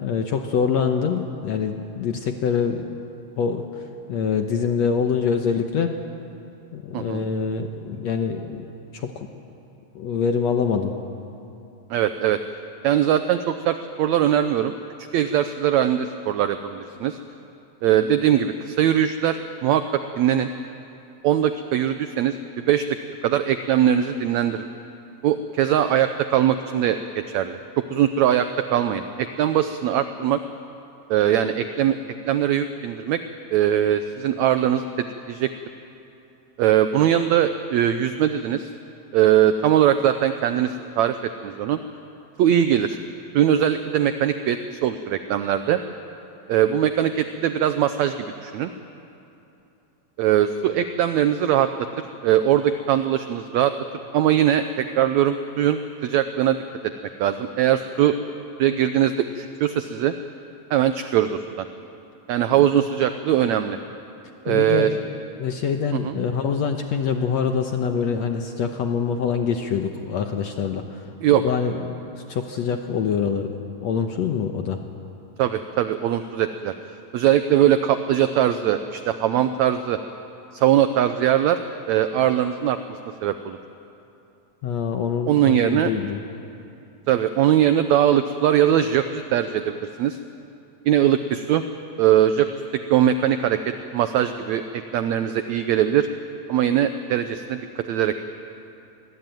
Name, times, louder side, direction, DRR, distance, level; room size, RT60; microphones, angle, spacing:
voice 1, 0.0-3.0 3.4-5.9 6.7-8.7 8.9-9.3 10.0-10.9 64.5-64.9 65.4-71.1 71.3-73.6 73.8-74.8 84.6-86.2, left 6 dB, 65° left, 5 dB, 1.8 m, -25 dB
voice 2, 11.9-12.4 12.8-14.7 15.1-17.2 17.8-19.8 20.2-20.5 21.2-22.3 22.7-22.8 23.2-24.6 25.2-27.6 27.9-30.4 31.1-32.0 32.3-33.2 33.5-34.8 35.3-35.5 36.6-38.7 39.1-41.1 41.4-41.8 42.4-43.0 43.3-45.8 46.5-48.7 50.2-51.7 52.2-53.7 54.1-56.6 57.2-58.1 58.6-60.1 60.7-61.7 62.3-63.8 64.5-64.9 65.9-66.1 71.2-71.4 75.4-76.7 77.1-80.0 80.5-81.6 81.9-82.8 83.2-83.6 85.3-85.9 87.1-90.2 90.8-91.6 92.0-92.5 92.9-93.6 93.9-96.1 96.5-98.2, right 10 dB, 80° right, 9 dB, 1.6 m, -21 dB
25.5 x 20.5 x 9.2 m, 2.8 s
omnidirectional pair, 4.0 m